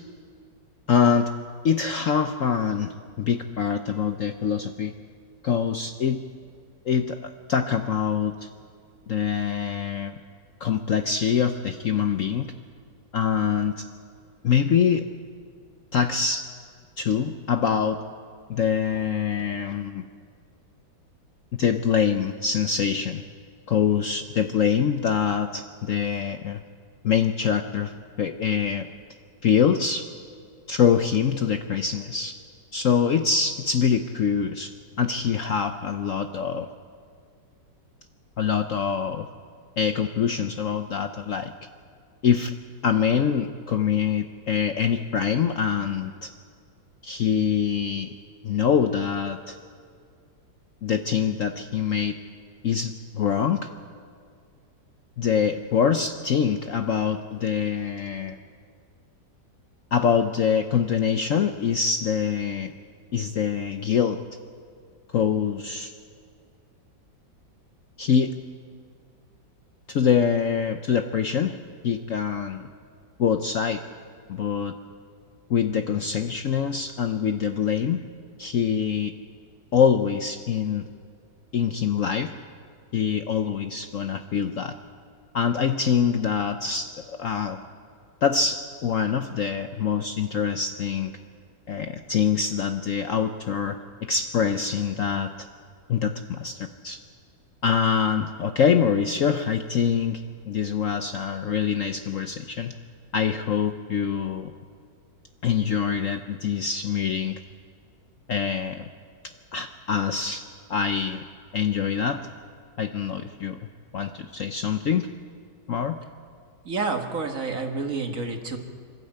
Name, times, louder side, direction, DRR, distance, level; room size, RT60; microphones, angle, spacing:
voice 1, 0.9-1.3 1.6-4.9 5.4-6.2 6.9-8.5 9.1-10.1 10.6-12.5 13.1-13.8 14.4-15.1 15.9-16.4 17.0-18.0 18.5-20.0 21.6-23.2 23.7-26.6 27.0-27.9 28.2-28.9 29.4-30.0 30.7-32.3 32.7-34.7 35.0-36.7 38.4-39.3 39.8-41.5 42.2-42.5 42.8-46.3 47.0-48.1 48.4-49.6 50.8-52.2 52.6-53.7 55.2-58.4 59.9-62.7 63.1-64.2 65.1-65.9 68.0-68.4 69.9-71.6 71.8-72.7 73.2-73.8 74.3-74.8 75.5-78.0 78.4-79.1 79.7-80.9 81.5-82.3 82.9-84.7 85.3-87.6 88.2-91.1 91.7-95.5 95.9-97.0 97.6-102.7 103.1-104.5 105.4-107.4 108.3-108.9 109.5-110.4 110.7-111.3 111.5-112.2 112.8-113.6 113.9-115.1 115.7-116.0, left 7 dB, 60° left, 7 dB, 0.9 m, -24 dB
voice 2, 116.6-118.6, right 3 dB, 50° right, 4 dB, 1.8 m, -29 dB
26.5 x 12.5 x 8.7 m, 2.2 s
omnidirectional pair, 2.0 m